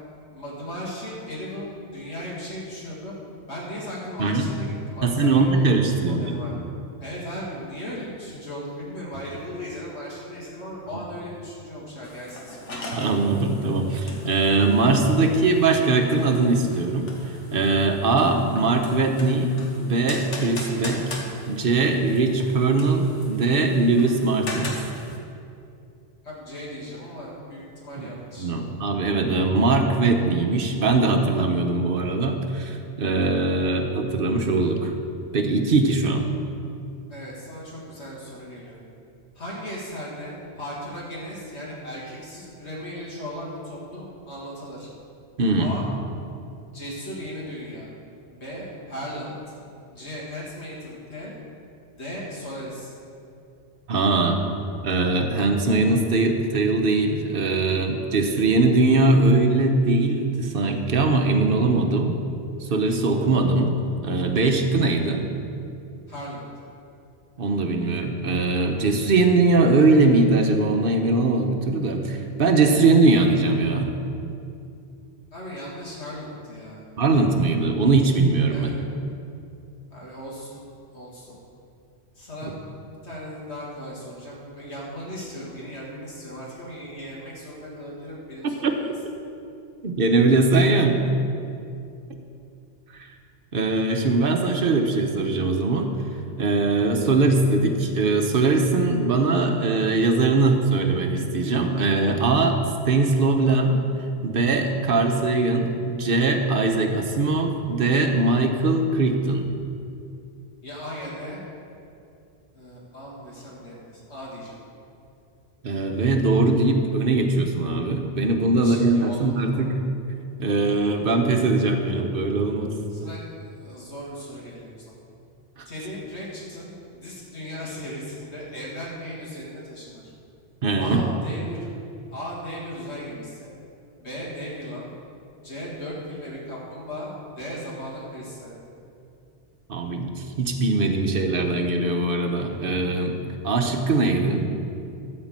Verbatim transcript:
Maaşı Erik'in dünyaya bir şey düşüyordu. Ben neyse aklıma maaşına gittim. Ha, sen onunla karıştırıyorsun. Evet abi, niye öyle bir düşünce oldu bilmiyorum. Ayrılığı da izledim, maaşını izledim ama o an öyle bir düşünce olmuş arkadaşlar. Anladım, tamam. Ee, Mars'taki baş karakterin adını istiyorum. Ee, A. Mark Watney, B. Chris Beck, C. Rich Pernell, D. Lewis Martin. Abi C diyeceğim ama büyük ihtimal yanlış. No. Abi evet, Mark Watney'miş. Ben de hatırlamıyordum bu arada. Ee, hatırlamış olduk. Peki iki iki şu an. Evet, sana çok güzel bir soru geliyor. Hangi eserde partonogenes yani erkeksiz üreme ilişki olan bir toplum anlatılır? Hmm. A. Cesur Yeni Dünya, B. Harland, C. Handmaid's Tale, D. Solaris. Ha, e, Handmaid's Tale değil. E, Cesur Yeni Dünya öyle değildi sanki ama emin olamadım. Solaris'i okumadım. E, B şıkkı neydi? Harland. Onu da bilmiyorum. E, Cesur Yeni Dünya öyle miydi acaba? Ondan emin olamadım bir türlü de. Ben Cesur Yeni Dünya diyeceğim ya. Abi yanlış, Harland'dı ya. Harland mıydı? Onu hiç bilmiyorum evet. Ben. Abi olsun, olsun. Sana bir tane daha kolay soracağım. Ben yapmanı istiyorum, beni yenmek istiyorum. Artık ama yenmek zorunda kalabilirim. Benim sorumluyum. Yenebilirsen yen. Ee, şimdi ben sana şöyle bir şey soracağım o zaman. Ee, Solaris dedik. Ee, Solaris'in bana e, yazarını söylemeni isteyeceğim. Ee, A. Stanislaw Lem, B. Carl Sagan, C. Isaac Asimov, D. Michael Crichton. Ya A ya D. Ee, A desem ne desem. A diyeceğim. Ee, ve doğru deyip öne geçiyorsun abi. Beni bundan da geçersin artık. Ee, ben pes edeceğim yani, böyle olmaz. Zor bir soru geliyor o zaman. Terry Pratchett'ın Disk Dünya serisinde evren neyin üzerinde taşınır? A. Dev A. Dev bir uzay gemisi, B. Dev yılan, C. Dört gül ve bir kaplumbağa, D. Zamanın kristali. Abi hiç bilmediğim şeylerden geliyor bu arada. Ee, A şıkkı neydi?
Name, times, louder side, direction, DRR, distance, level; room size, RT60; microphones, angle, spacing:
voice 1, 0.3-3.1 3.5-6.5 7.0-12.6 26.2-28.6 37.1-38.8 39.4-44.9 45.6-45.8 46.7-47.9 48.3-49.5 49.9-51.3 51.9-52.9 66.1-66.4 75.3-76.8 78.5-78.8 79.9-80.6 80.9-81.4 82.1-82.6 83.0-88.9 110.6-111.4 112.5-114.6 118.6-119.7 122.9-124.9 125.7-130.0 130.8-131.7 132.1-133.5 134.0-134.9 135.4-137.1 137.4-138.6, equal, 65° left, -6 dB, 2.2 m, -37 dB
voice 2, 5.0-6.6 12.9-24.8 28.0-28.1 28.4-34.9 35.3-36.3 45.4-45.7 53.9-54.4 54.8-62.2 62.6-63.8 64.0-65.3 67.4-73.9 77.0-78.7 88.6-88.7 89.8-91.1 93.0-93.1 93.5-95.9 96.4-102.6 102.9-103.8 104.2-109.5 115.6-119.8 120.4-122.7 125.6-125.7 130.6-131.0 139.7-143.2 143.4-144.5, right 3 dB, 55° right, 4 dB, 1.0 m, -21 dB
sound 1, 12.0-25.2, left 2 dB, 80° left, 1.6 m, -40 dB
13.0 x 4.4 x 7.4 m, 2.6 s
omnidirectional pair, 1.2 m